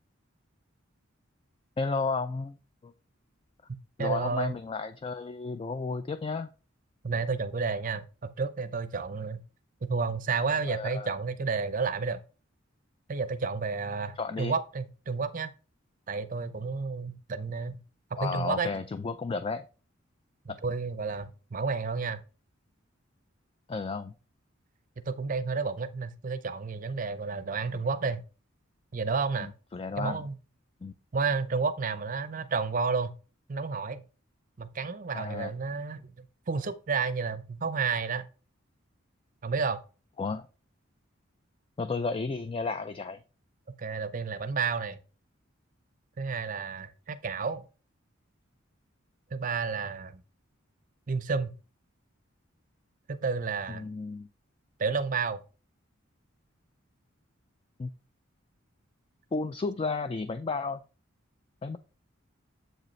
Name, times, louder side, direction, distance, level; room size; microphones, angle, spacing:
voice 1, 1.8-2.6 2.8-2.9 4.0-6.5 10.7-11.2 14.2-14.5 18.2-19.7 20.5-20.6 23.7-24.1 29.4-30.2 30.8-30.9 35.1-35.5 40.2-40.5 41.8-43.2 53.7-54.3 57.8-57.9 59.3-60.8 61.6-61.8, left 4 dB, 25° left, 0.3 m, -33 dB
voice 2, 4.0-4.5 7.0-9.4 9.8-12.2 13.1-15.5 16.1-17.8 18.1-18.7 20.6-22.2 25.0-28.2 28.9-29.5 30.0-30.4 31.1-33.1 33.5-34.0 34.6-38.3 39.4-39.8 43.8-45.0 46.2-47.6 49.3-50.2 51.1-51.5 53.1-53.9 54.8-55.4, right 4 dB, 40° right, 0.5 m, -31 dB
7.6 x 5.1 x 3.1 m
head